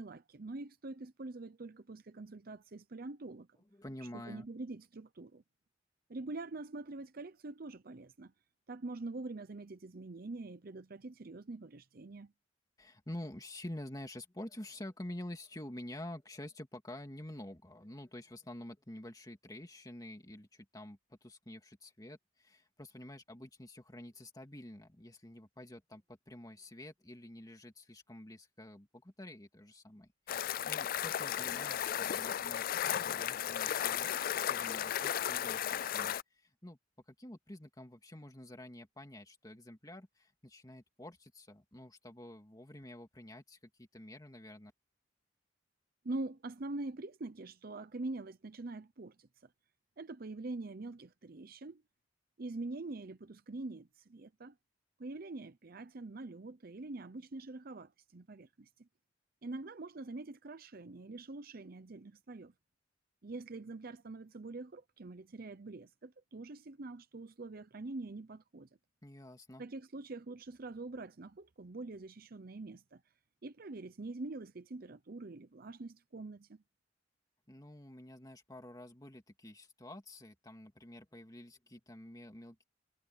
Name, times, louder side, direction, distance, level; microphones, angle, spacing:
voice 1, 0.0-3.5 4.0-5.4 6.1-8.3 8.7-12.3 46.0-49.5 50.0-51.8 52.4-54.5 55.0-58.9 59.4-62.5 63.2-68.7 69.6-73.0 73.4-76.6, right 2 dB, 50° right, 0.7 m, -44 dB
voice 2, 3.7-4.5 12.8-36.8 37.1-44.7 69.0-69.6 77.5-82.6, left 1 dB, 20° left, 2.2 m, -49 dB
sound 1, 30.3-36.2, left 10 dB, 50° left, 0.3 m, -35 dB
head